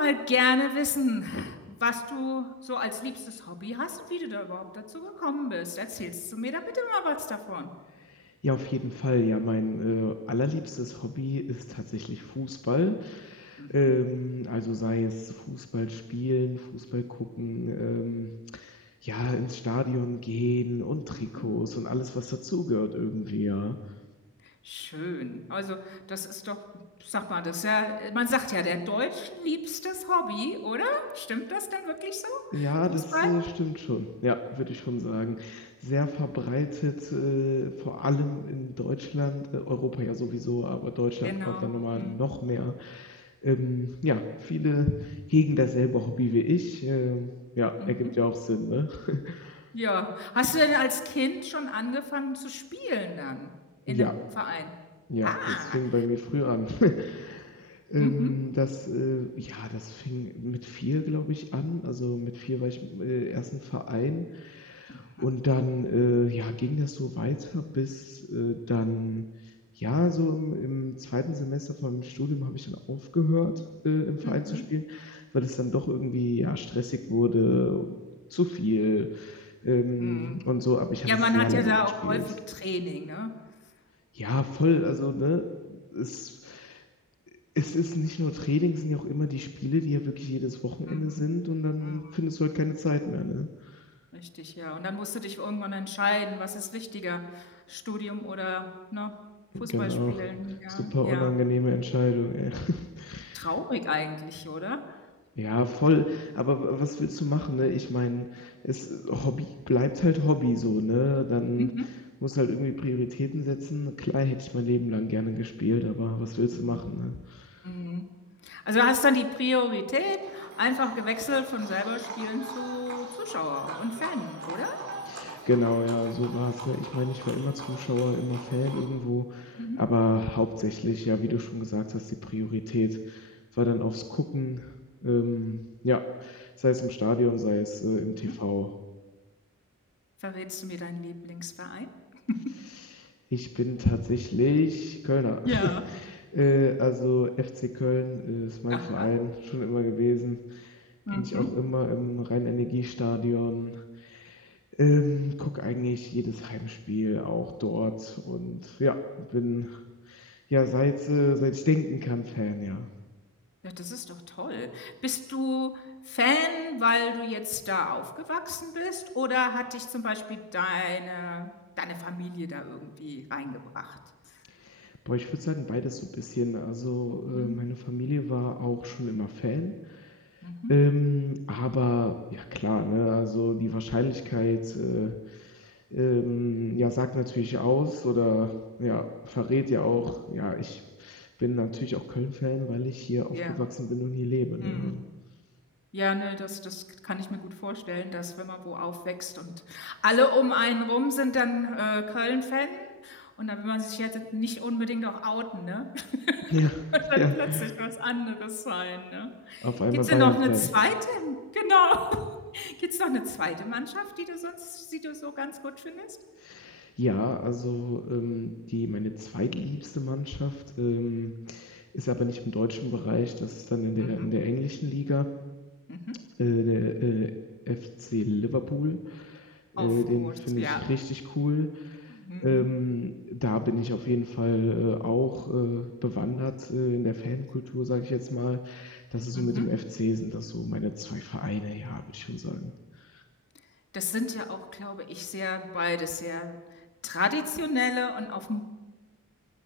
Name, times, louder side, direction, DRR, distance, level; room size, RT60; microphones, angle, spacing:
voice 1, 0.0-7.7 13.6-13.7 21.1-21.5 24.6-26.6 27.0-33.3 41.2-42.2 47.8-47.9 49.7-53.5 53.9-54.7 55.2-55.8 58.0-58.3 64.9-65.3 74.2-74.6 80.0-80.4 81.1-83.3 90.9-91.2 91.8-92.0 94.1-99.1 99.6-101.3 103.3-104.8 111.6-111.9 116.5-116.8 117.6-118.1 118.4-124.8 129.6-129.8 138.2-138.3 140.2-141.9 142.3-142.6 145.4-145.8 148.7-149.1 151.1-151.5 163.6-174.0 177.3-177.6 180.4-180.7 193.3-193.6 194.6-194.9 195.9-206.5 207.1-209.7 210.1-216.1 224.0-224.3 225.9-226.2 229.8-229.9 230.1-230.8 232.1-232.7 239.3-239.7 243.9-246.5 247.0-248.7, left 3 dB, 50° left, 8 dB, 2.3 m, -30 dB
voice 2, 8.0-23.8 32.5-47.3 47.6-49.6 53.9-54.1 55.1-73.5 73.8-78.0 78.3-81.8 82.0-82.2 84.1-86.8 87.5-93.8 99.5-100.2 100.7-103.5 105.4-111.7 112.2-117.7 125.1-134.7 135.0-138.7 142.8-150.9 151.1-162.9 174.6-180.2 180.7-195.0 206.5-206.7 207.2-207.7 209.6-210.7 216.4-225.3 226.4-227.3 227.7-242.7 243.0-243.2, left 2 dB, 70° left, 8 dB, 1.3 m, -28 dB
Livestock farm animals working animals, 120.2-128.8, right 3 dB, 50° right, 5.7 m, -41 dB
26.5 x 24.5 x 7.7 m, 1.2 s
head